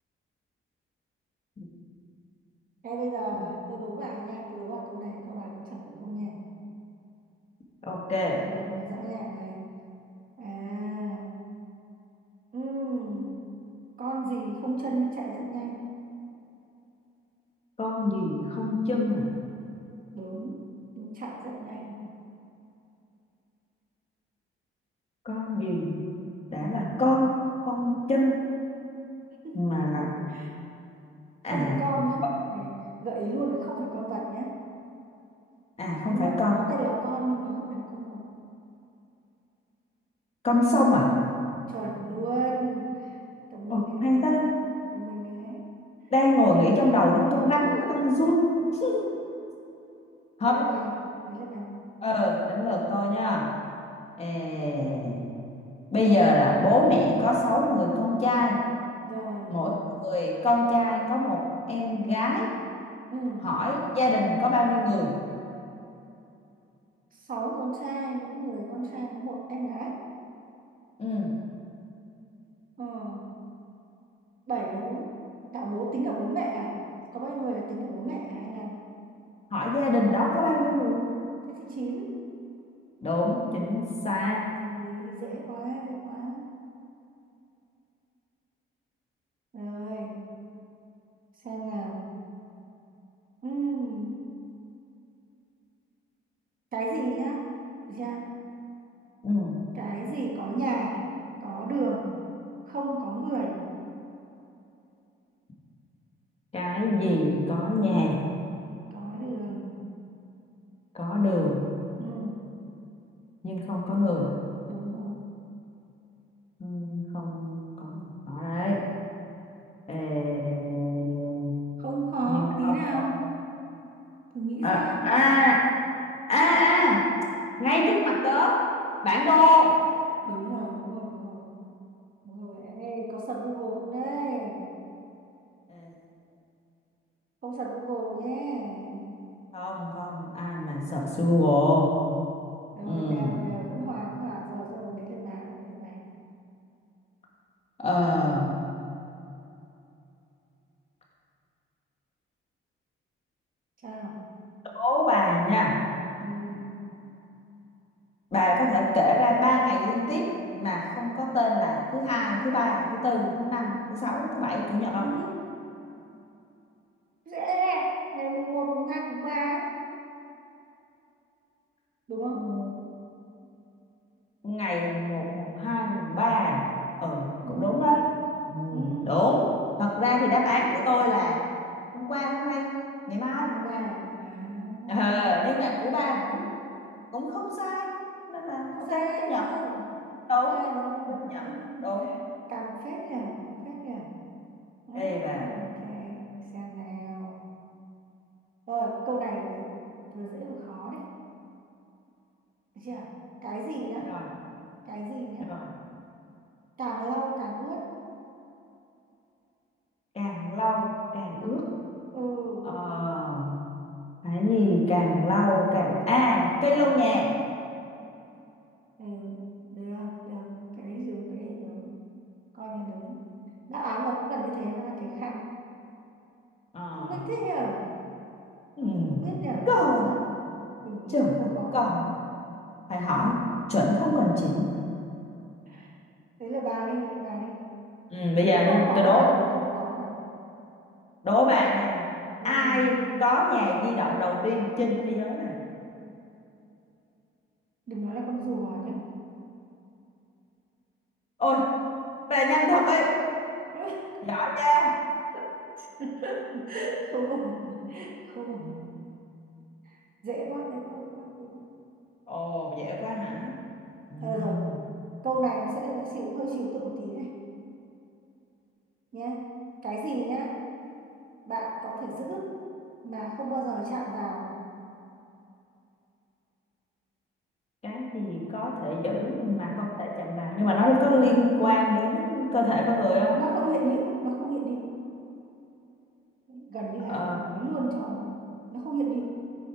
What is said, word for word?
Ê, bây giờ tôi đố bà nha, tôi đố bà câu này coi bà có trả lời không nha. Ok. Ok, nghe rõ ràng này. À, ừm, con gì không chân nhưng chạy rất nhanh? Con gì không chân à? Đúng, nhưng chạy rất nhanh. Con gì đã là con không chân mà lại Không phải à con nhá. Này, gợi ý luôn là không phải con vật nhá. à không Nhưng phải mà con. có tên là con nhưng mà không phải là con vật. Con sông à? Chuẩn luôn. Thông Ồ, minh hay đấy, ta. thông minh đấy. Đang ngồi nghĩ trong đầu nó con rắn con giun. Đến lượt Hấp. bà, đến lượt bà. Ờ đến lượt tôi nha. Ê, bây giờ là bố mẹ có sáu người con trai, Rồi, mỗi người con trai có một em gái, ừ, hỏi gia đình có bao nhiêu người? sáu con trai, mỗi người con trai có một em gái. Ừ. Ờ, bảy là bố, cả bố tính cả bố mẹ à? Có bao nhiêu người là tính cả bố mẹ à hay nào? Hỏi gia đình đó có bao nhiêu người? Thế thì chín. Đúng, chính xác. Ui, dễ quá, dễ quá. Rồi, xem nào. Ừm, cái gì nhá? Được chưa? Ừ. Cái gì có nhà, có đường, không có người. Cái gì có nhà, Có đường. có đường Ừm, nhưng không có người? đúng rồi. Ừ, nhưng không có có đấy. Ê, Không nhưng khó tí không có. nào. Thử nghĩ À, xem. à à à ngay trước mặt tớ, bản đồ. Đúng rồi, đúng rồi, đúng rồi. Đúng rồi. Ê, có search Google không đây? Ê, Không search Google nhé. không không ai mà sợ Google. Rồi, đều Ừ. đều vẫn hòa vẫn hòa rồi rồi đến lượt bà đến lượt bà. ờ Sao? Đố bà nha. Ừ. Bà có thể kể ra ba ngày liên tiếp mà không có tên là thứ hai, thứ ba, thứ tư, thứ năm, thứ sáu, thứ bảy, chủ nhật không? Ừ. Dễ. Ngày mùng một, mùng hai, mùng ba ấy. Đúng không? Ừ, ngày mùng một, mùng hai, mùng ba à? Ừ, cũng đúng Ừ. đấy. Ừ, Ừ. đúng. Thật ra thì đáp án của tôi là hôm qua, hôm nay, ngày mai. Mùng ba à? ờ, nhưng mà của ba cũng cũng không sai, nên là Không ok, chấp sai đúng nhận. không? Không Đúng, sai đúng chấp không? nhận. Đúng. Càng phết nhỉ, càng phết nhỉ. Ừ. Ê bà. Ok, để xem nào. Rồi, câu này là phải vừa dễ vừa khó đấy. Được chưa? Cái gì nhá? Rồi. Cái gì nhá? Rồi. Càng lau càng ướt. Càng lâu càng ướt. Ừ. ờ cái gì càng lâu càng à cây lau nhà? Ừ. Được, được. Cái đấy đúng, cái đấy đúng. Coi như đúng. Đáp án nó cũng gần như thế, nó là cái khăn. Thông minh ờ thế nhờ. ừ. Tự biết nhờ. Ôi Câu giời. Đừng nghĩ Trời là ơi, khó. câu này phải hỏi chuẩn không cần chỉnh. Đấy là bà đi, đấy là bà đi. Ừ, bây giờ Câu đi tôi khó đố. nào, câu khó nào. Đố bà nha. Ừ. Ai có nhà di động đầu tiên trên thế giới này? Đừng nói là con rùa nhé. Ôi, bà nhanh thật ấy. Giỏi nha. Không ổn. Không ổn. Dễ quá, dễ quá, dễ quá, dễ quá. Ồ, dễ quá hả? Ừ. Thôi rồi, câu này nó sẽ hơi chịu hơi chịu tôi một tí này nhé. Cái gì nhá, bạn có thể giữ mà không bao giờ chạm vào? Cái gì có thể giữ mà không thể chạm vào, nhưng mà nó có liên quan đến cơ thể con người không? Nó không hiện hữu, nó không hiện hữu. Gần như là ờ nói luôn cho nó không hiện hữu.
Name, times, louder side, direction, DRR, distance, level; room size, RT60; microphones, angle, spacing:
voice 1, 2.8-6.4 8.3-9.7 10.4-11.3 12.5-13.4 14.0-15.9 20.1-20.6 21.0-22.1 26.6-26.9 29.4-30.6 31.5-32.7 33.0-34.6 35.9-38.2 41.7-43.2 43.5-44.3 44.9-45.7 50.4-50.9 51.3-51.8 59.1-59.6 63.1-63.5 67.3-70.0 72.8-73.3 74.5-75.1 75.5-76.8 77.1-78.8 81.5-82.2 84.5-86.5 89.5-90.2 91.4-92.0 93.4-94.2 96.7-97.5 97.9-98.3 99.7-101.0 101.4-102.1 102.6-103.6 108.9-109.8 112.0-112.4 113.9-114.1 114.7-115.3 121.8-123.3 124.3-125.1 130.3-131.5 132.2-134.7 137.4-139.1 142.8-146.1 153.8-154.2 156.2-156.7 165.0-165.4 167.3-169.7 172.1-172.5 177.4-177.8 178.7-179.1 183.5-185.0 186.1-186.6 188.7-189.9 190.5-192.2 192.5-194.1 194.9-196.2 196.5-197.4 198.7-199.8 200.0-201.1 202.8-203.1 203.4-204.1 204.9-205.6 206.8-207.9 212.1-212.7 219.0-219.4 219.7-221.9 222.5-223.2 223.7-225.5 227.0-227.9 228.8-230.4 230.8-232.1 235.7-235.9 236.4-237.6 238.4-240.2 242.4-243.0 247.9-249.0 253.7-254.1 255.3-255.5 255.8-258.9 259.9-261.6 264.2-264.7 265.2-267.4 269.1-269.5 269.8-270.6 271.5-272.5 273.0-274.5 279.0-279.3 283.4-285.0 286.5-288.3 288.7-289.3, right 2 dB, 40° right, -1 dB, 1.8 m, -33 dB
voice 2, 7.8-8.4 17.8-19.2 25.3-25.9 26.5-27.3 27.7-28.4 29.5-30.1 31.4-31.8 35.8-36.5 40.4-41.1 43.7-44.5 46.1-48.5 48.8-49.1 50.4-50.6 52.0-53.4 54.2-55.3 55.9-58.6 59.5-59.7 60.0-61.4 61.7-62.5 63.4-65.1 71.0-71.3 79.5-81.0 83.0-84.4 99.2-99.5 106.5-108.2 110.9-111.6 113.4-114.3 116.6-118.8 119.9-121.5 122.3-123.0 124.6-125.6 126.3-127.0 127.6-128.6 129.0-129.7 135.7-135.9 139.5-141.9 142.8-143.4 147.8-148.5 154.7-155.7 158.3-160.3 160.5-165.1 172.3-172.7 174.4-176.6 177.0-178.1 178.5-179.4 179.8-181.4 181.9-182.7 183.1-183.5 184.9-186.5 187.1-187.9 188.3-189.5 190.3-190.6 191.1-191.5 191.8-192.1 194.9-195.5 204.0-204.2 205.4-205.7 210.2-211.6 212.6-213.5 214.2-217.3 226.7-227.2 228.8-229.2 229.7-230.1 231.1-232.0 232.9-233.4 233.7-234.7 238.1-239.2 241.2-242.0 242.4-245.5 251.4-251.6 252.3-253.1 254.3-254.9 262.3-263.5 264.1-264.7 277.8-283.4 287.1-287.4, left 1 dB, 30° left, -2 dB, 2.0 m, -25 dB
11.0 x 10.0 x 4.9 m, 2.7 s
cardioid pair, 150°, 21 cm